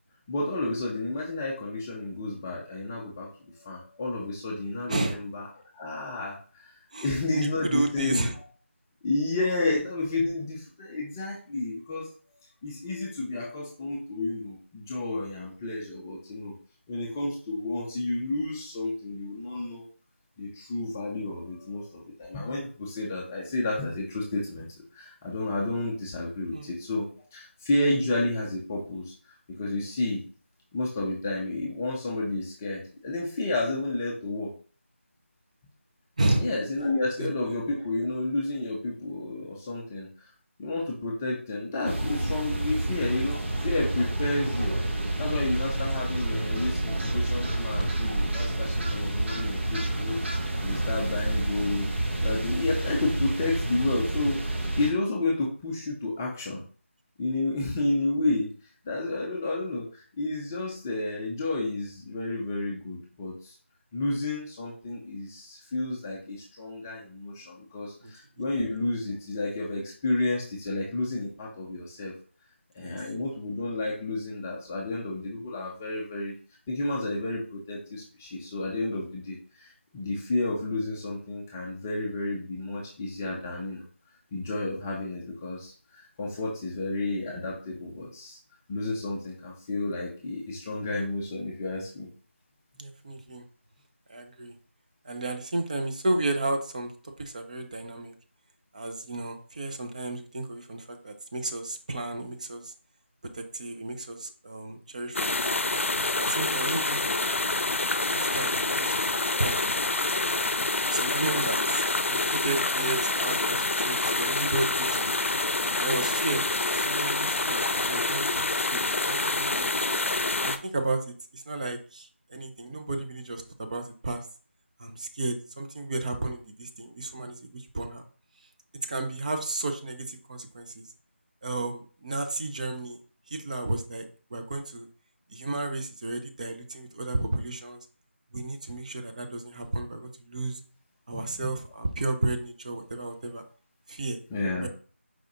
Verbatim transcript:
But all of a sudden, imagine air conditioning goes bad and you now go back to the fan. All of a sudden, you now remember, ah, it's not Good the old days. same. Yeah, you now be feeling different. Exactly, because it's easy to be accustomed to, you know, joy and pleasure, but you know, when it comes to until you lose something, you will not know the true value of it most of the time. And when people say that, I say that as a true statement. So I don't, I don't disagree with it. So fear usually has a purpose because you see, most of the time, eh, once somebody is scared, I think fear has even led to war. Yes, you know, you're scared of your people, you know, losing your people or something. You want to protect them. That is from the fear, you know. Fear prepares you. That's why you now start having a risk mitigation plan. Maybe you start stashing some of the money in crypto, you start buying gold. Uh, you are trying to protect the world. So it's also going to push you to action in a, in a way. That's I don't, I don't know. It's just uh, joy is very very good, but losing something is feels like a stronger emotion because when you lose it, it's like you've experienced it. You're like losing a part of yourself. And Yes. most people don't like losing that. So at the end of the day, people are very, very. I think humans are a very protective species. So at the end of the day, the fear of losing something can very, very be much easier than you know the joy of having it because comfort is very adaptable, but losing something can feel like a, a stronger emotion if you ask me. Definitely. I agree. And at the same time, it's so weird how some topics are very dynamic. As you know, fear sometimes we think of it from the fact that it makes us plan, it makes us protective, it makes us um, cherish life. At the same time, when you think of fear as it makes us plan, some humans included fears, outcomes, opportunities, but everybody thinks of it. Whereas fear, it suddenly puts you back and you don't feel comfortable enough. When you think about it, it's not like anything. Nobody really just thought about it past. I'm scared. Something weird happened with this thing. This woman is a witch burner. It can be have such negative consequences. Um, Nazi Germany, Hitler was like, we're going to, the human race is already diluting with other populations. We need to make sure that that doesn't happen. We're going to lose ourselves, our purebred nature, whatever, whatever. Fear. Yeah.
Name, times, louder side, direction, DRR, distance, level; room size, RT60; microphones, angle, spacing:
voice 1, 0.3-3.3 3.6-5.4 5.7-6.7 7.0-8.3 9.0-12.1 12.6-16.5 16.9-19.8 20.4-24.7 24.9-30.2 30.7-34.5 36.4-40.1 40.6-44.7 45.2-50.2 50.6-51.9 52.2-56.6 57.2-58.5 58.8-63.5 63.9-72.1 72.7-76.3 76.7-83.8 84.3-88.4 88.7-92.1 141.1-141.5 144.3-144.7, left 2 dB, 10° left, -3 dB, 0.5 m, -31 dB
voice 2, 4.9-5.2 6.9-8.4 26.5-26.7 36.2-36.5 37.2-37.5 68.0-68.1 68.6-68.7 72.8-73.0 92.8-93.4 94.1-94.6 95.0-96.9 97.2-98.1 98.7-102.7 103.3-105.6 106.1-107.6 108.0-109.9 110.9-115.1 115.8-119.8 120.4-124.3 124.8-128.1 128.9-130.9 131.4-133.0 133.3-134.9 135.3-137.8 138.3-140.6 141.1-143.4 143.9-144.2 144.6-144.7, right 2 dB, 35° right, 5 dB, 0.6 m, -32 dB
sound 1, 41.9-54.9, right 1 dB, 65° right, 1.2 m, -29 dB
sound 2, 105.1-120.6, left 2 dB, 75° left, 0.5 m, -27 dB
4.8 x 2.4 x 4.0 m, 0.40 s
figure-of-eight pair, 165°, 7 cm